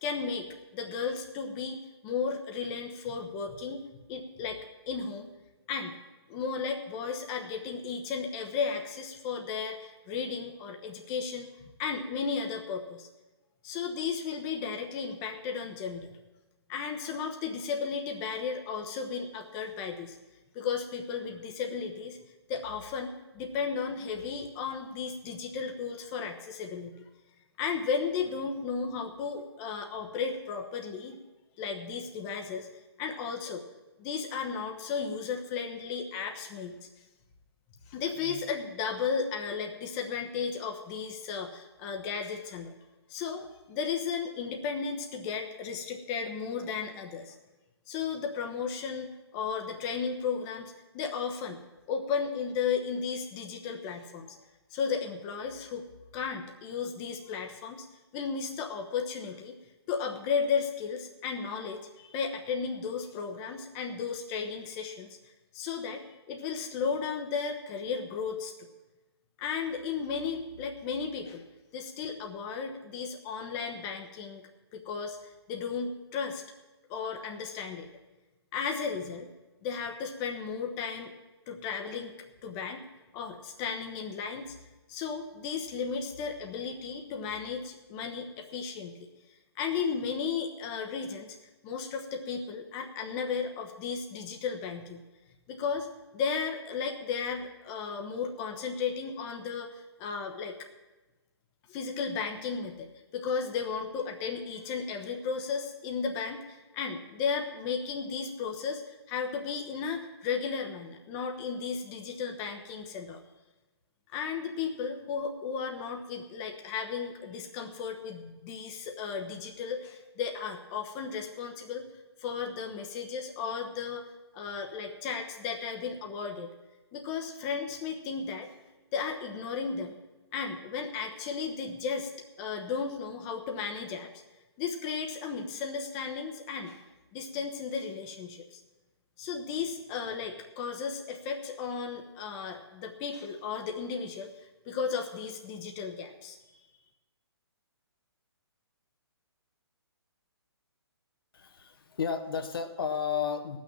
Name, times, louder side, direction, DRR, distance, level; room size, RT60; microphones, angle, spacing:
voice 1, 0.0-0.5 0.7-3.8 4.1-4.6 4.9-5.3 5.7-6.0 6.3-11.5 11.8-13.1 13.6-16.1 16.7-20.2 20.5-22.2 22.5-27.1 27.6-31.2 31.6-32.7 33.0-33.6 34.0-36.8 37.9-42.7 43.1-47.4 47.9-51.6 51.9-54.4 54.7-55.8 56.1-57.9 58.1-59.6 59.9-65.1 65.5-68.5 69.4-71.4 71.7-74.4 74.7-75.2 75.5-76.4 76.9-77.9 78.5-79.3 79.6-81.1 81.5-82.1 82.4-82.8 83.1-84.5 84.9-89.0 89.6-91.4 91.6-95.0 95.5-95.9 96.1-100.6 101.7-113.2 114.1-121.9 122.2-124.0 124.3-126.5 126.9-128.5 128.9-130.0 130.3-132.1 132.4-134.1 134.6-136.8 137.1-138.6 139.2-144.3 144.7-146.5, left 6 dB, 25° left, 3 dB, 1.1 m, -34 dB
voice 2, 151.3-153.6, left 7 dB, 55° left, 7 dB, 1.1 m, -32 dB
16.5 x 6.4 x 7.5 m, 1.1 s
figure-of-eight pair, 130°, 14 cm